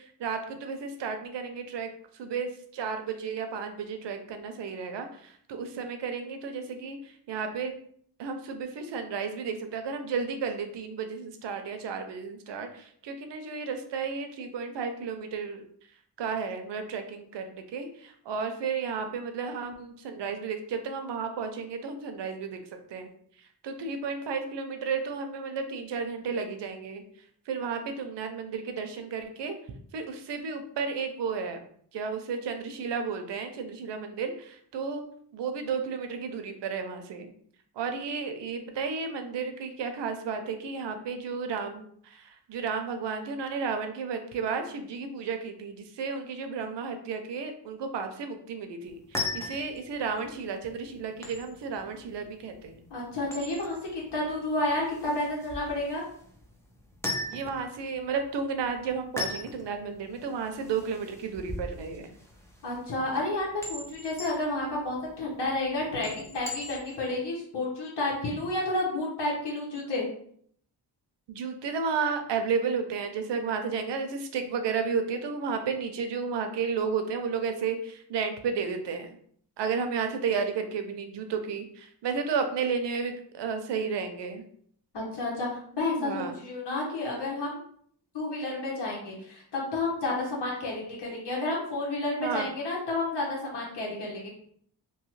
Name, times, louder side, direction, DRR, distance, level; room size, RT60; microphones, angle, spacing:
voice 1, 0.0-1.9 2.2-7.7 8.2-15.6 16.2-22.6 22.9-23.1 23.6-27.0 27.5-29.6 29.9-31.6 31.9-35.0 35.3-37.3 37.8-52.8 57.3-62.2 71.3-79.1 79.6-84.4 86.0-86.4 92.2-92.5, right 5 dB, 85° right, 6 dB, 0.6 m, -33 dB
sound 1, 48.9-67.1, left 2 dB, 5° left, 0.5 m, -40 dB
voice 2, 52.9-56.0 62.6-70.1 84.9-87.6 88.1-94.3, left 2 dB, 75° left, -3 dB, 1.1 m, -31 dB
2.7 x 2.3 x 3.1 m, 0.62 s
wide cardioid pair, 95°, 41 cm